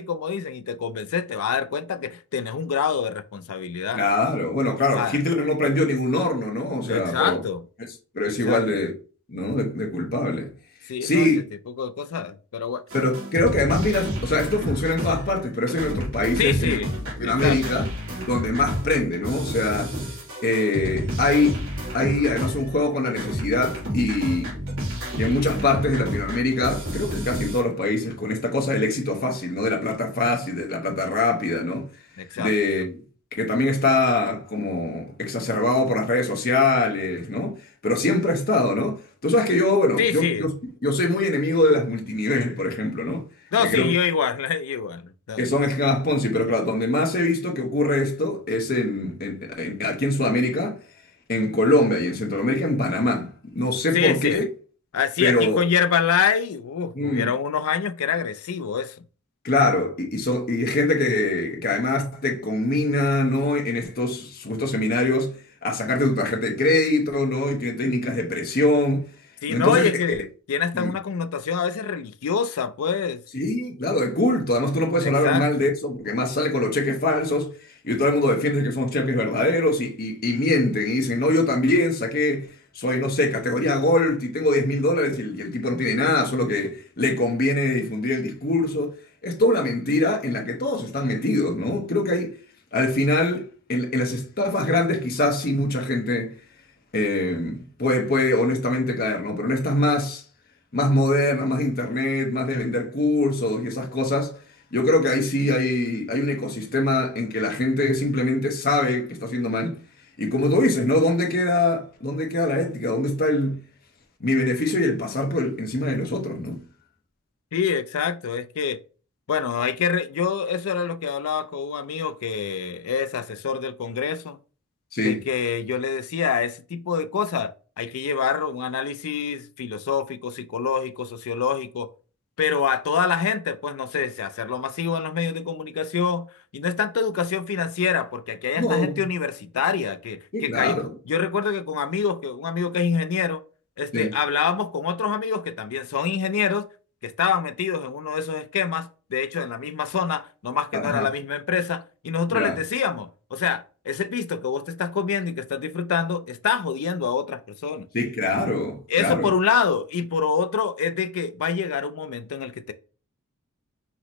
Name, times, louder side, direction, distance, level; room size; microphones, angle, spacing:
voice 1, 0.0-4.0 4.9-5.2 6.8-7.7 8.5-8.6 10.9-11.3 11.8-12.8 16.4-17.8 32.2-32.5 40.0-40.5 43.5-45.5 53.9-54.4 54.9-58.9 69.4-70.2 70.5-73.2 75.0-75.5 117.5-118.8 119.3-124.4 125.0-131.9 132.4-136.3 136.5-140.8 141.1-143.4 143.8-146.7 147.0-157.9 158.9-162.7, left 7 dB, 80° left, 0.4 m, -25 dB
voice 2, 3.9-7.4 8.1-8.9 9.3-10.5 11.0-11.4 12.9-16.8 17.2-17.9 18.2-20.0 20.4-21.7 21.9-24.6 25.1-31.9 32.4-33.0 33.4-37.5 37.8-40.5 40.8-43.2 43.6-43.9 45.4-50.8 51.3-54.5 55.2-55.6 56.9-57.3 59.4-65.4 65.6-69.1 69.5-70.2 70.7-70.9 73.3-77.5 77.8-82.4 82.7-88.9 89.2-92.3 92.7-96.3 96.9-100.2 100.7-104.3 104.7-109.8 110.2-113.6 114.2-116.6 124.9-125.2 138.5-139.0 140.3-140.8 143.9-144.1 150.7-151.0 152.3-152.6 157.9-159.3, left 2 dB, 45° left, 1.0 m, -23 dB
sound 1, 12.9-15.4 15.7-22.8 23.1-27.6, equal, 70° right, 2.3 m, -30 dB
5.8 x 2.9 x 3.0 m
head